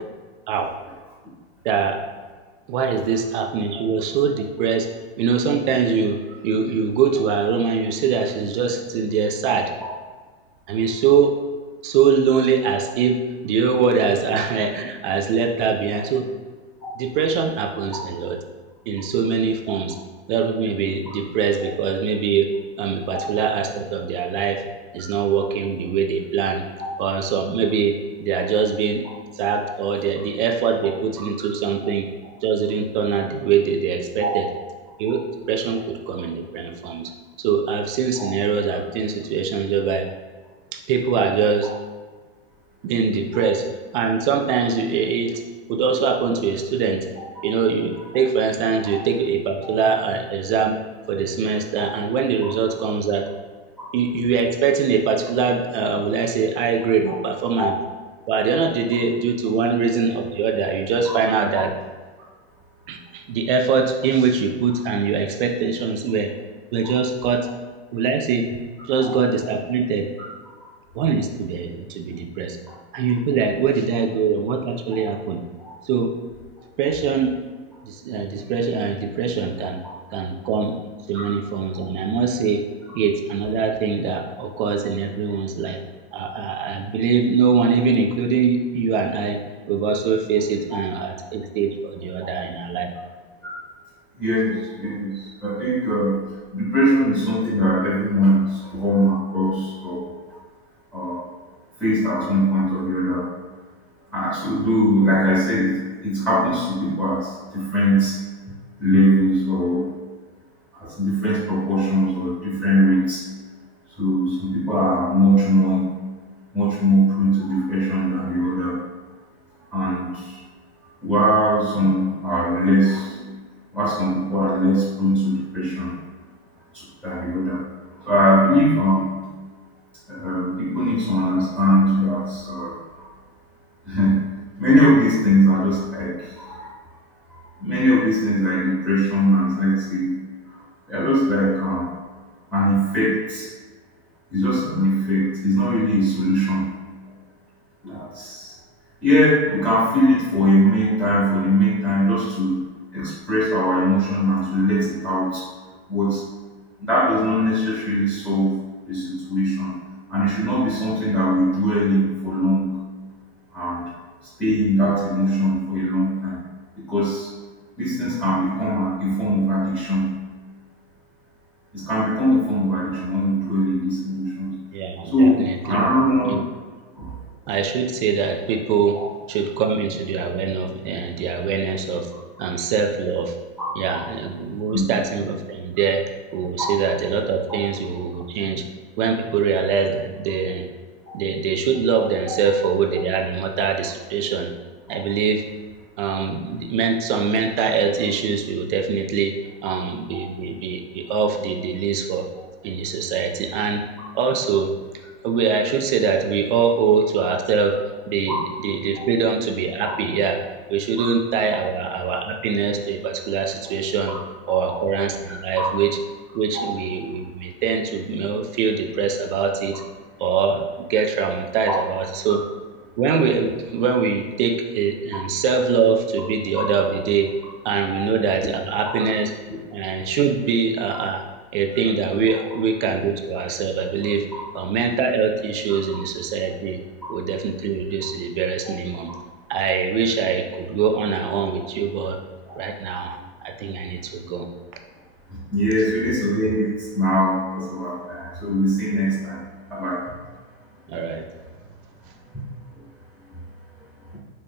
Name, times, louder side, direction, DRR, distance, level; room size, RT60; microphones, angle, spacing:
voice 1, 1.6-2.0 2.7-4.9 5.2-9.7 10.7-11.4 11.8-16.3 17.0-18.4 18.9-20.0 20.3-22.5 22.8-24.6 24.9-26.7 27.0-29.1 29.4-32.1 32.4-34.5 35.0-40.1 40.7-41.7 42.8-43.7 43.9-47.1 47.4-50.8 51.1-53.3 53.9-57.7 58.3-61.7 62.9-66.3 66.7-67.5 67.9-68.5 68.9-70.1 70.9-72.6 72.9-75.4 75.8-76.1 76.8-77.4 77.8-79.8 80.1-80.8 81.1-82.6 82.9-85.8 86.1-89.4 89.7-92.9 174.7-175.8 176.2-176.4 177.5-179.0 179.3-182.1 182.4-183.3 183.8-186.0 186.3-188.7 189.0-190.6 191.1-194.5 194.9-195.4 196.0-199.3 199.6-202.3 202.6-203.8 204.1-204.7 205.2-207.8 208.1-210.4 210.7-214.1 214.5-216.0 216.3-219.8 220.2-222.4 223.0-227.3 227.6-229.3 229.7-231.3 231.5-234.2 234.5-236.8 237.1-239.1 239.5-242.2 242.6-244.5 250.9-251.3, right 6 dB, 55° right, 5 dB, 0.5 m, -23 dB
voice 2, 94.2-96.2 96.5-100.1 100.9-101.2 101.8-103.3 104.1-108.1 108.8-109.9 110.7-113.2 114.0-116.0 116.5-118.8 119.7-120.4 121.0-123.3 123.7-125.9 126.7-127.6 128.0-129.1 130.1-133.1 133.8-134.3 134.6-136.7 137.6-140.1 140.5-140.6 140.9-141.9 142.5-143.5 144.3-146.7 147.8-148.5 149.0-152.6 152.9-155.4 155.9-156.2 156.8-158.6 158.8-159.8 160.1-162.7 163.5-163.9 164.4-166.4 166.8-167.3 167.8-170.1 171.7-174.6 175.0-176.4 176.9-177.1 184.7-184.9 186.6-186.7 194.9-195.0 214.1-214.2 215.6-215.7 216.5-216.6 242.5-242.6 245.3-249.4 249.7-250.0, equal, 5° left, -10 dB, 1.4 m, -21 dB
4.1 x 3.2 x 2.2 m, 1.4 s
hypercardioid pair, 120°, 32 cm